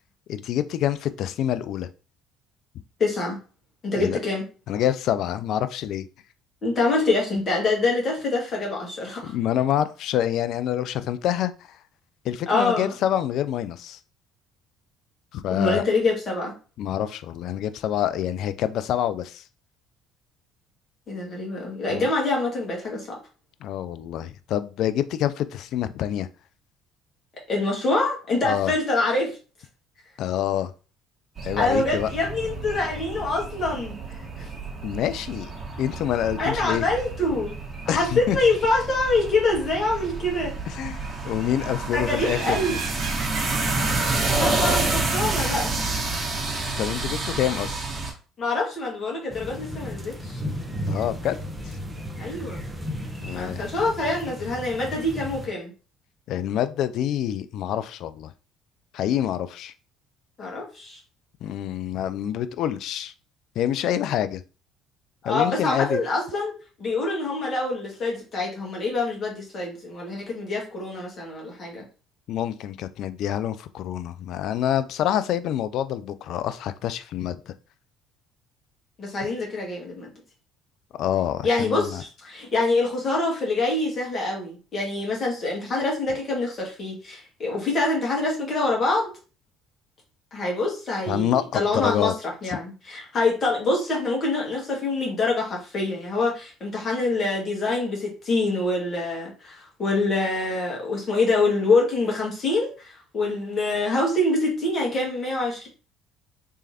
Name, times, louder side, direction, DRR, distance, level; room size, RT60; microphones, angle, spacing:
voice 1, 0.3-1.9 4.0-4.2 4.7-6.1 9.2-11.8 12.2-14.0 15.3-15.8 16.8-19.4 21.9-22.1 23.6-26.3 28.4-28.7 30.2-30.7 31.4-32.1 34.8-35.5 35.8-36.8 37.9-38.4 40.7-42.6 46.8-47.8 50.9-51.4 53.2-53.7 56.3-58.3 58.9-59.7 61.4-63.1 63.6-64.4 65.3-66.0 72.3-77.5 81.0-82.0 91.1-92.1, left 11 dB, 60° left, 12 dB, 0.3 m, -26 dB
voice 2, 3.0-3.4 3.8-4.5 6.6-9.3 12.5-12.9 15.5-16.5 21.1-23.2 27.5-29.4 31.6-34.0 34.4-34.5 36.4-37.5 37.8-40.6 41.9-42.8 44.3-45.7 48.4-50.4 52.2-52.6 53.3-55.7 60.4-61.0 65.2-66.5 66.8-71.8 79.0-80.1 81.4-89.1 90.3-92.1 92.4-105.7, left 2 dB, 45° left, -2 dB, 1.7 m, -25 dB
sound 1, 31.4-48.1, right 3 dB, 30° right, 1.5 m, -29 dB
Laughter, 42.2-45.5, right 5 dB, 65° right, 0.9 m, -37 dB
sound 2, 49.3-55.5, equal, 10° right, 0.9 m, -34 dB
3.4 x 3.1 x 2.8 m, 0.35 s
hypercardioid pair, 55°, 0 cm